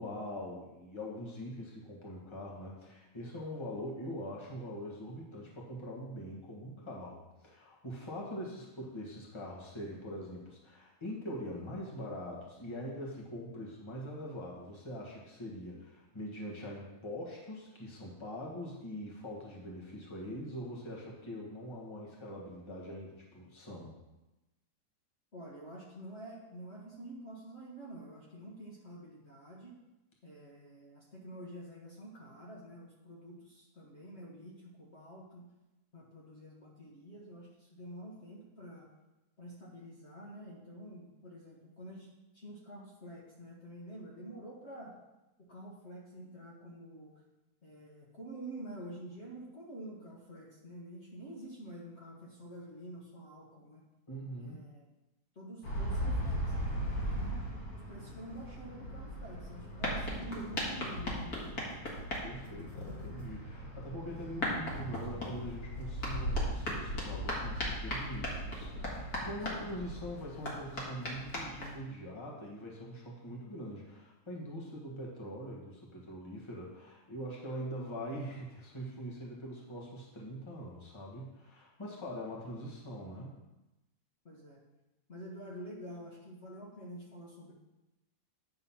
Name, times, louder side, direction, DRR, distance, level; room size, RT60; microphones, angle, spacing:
voice 1, 0.0-24.0 54.1-54.6 62.2-83.3, equal, 20° left, -3 dB, 1.5 m, -43 dB
voice 2, 25.3-29.8 30.2-35.4 35.9-38.9 39.4-42.1 42.3-44.9 45.4-47.1 47.6-53.8 54.4-54.8 55.3-57.4 57.7-61.6 69.5-69.7 81.8-82.1 84.2-84.6 85.1-87.5, right 1 dB, 45° left, -4 dB, 1.6 m, -48 dB
sound 1, 55.6-71.8, equal, 70° left, 2.2 m, -37 dB
9.6 x 3.9 x 5.7 m, 1.0 s
omnidirectional pair, 1.7 m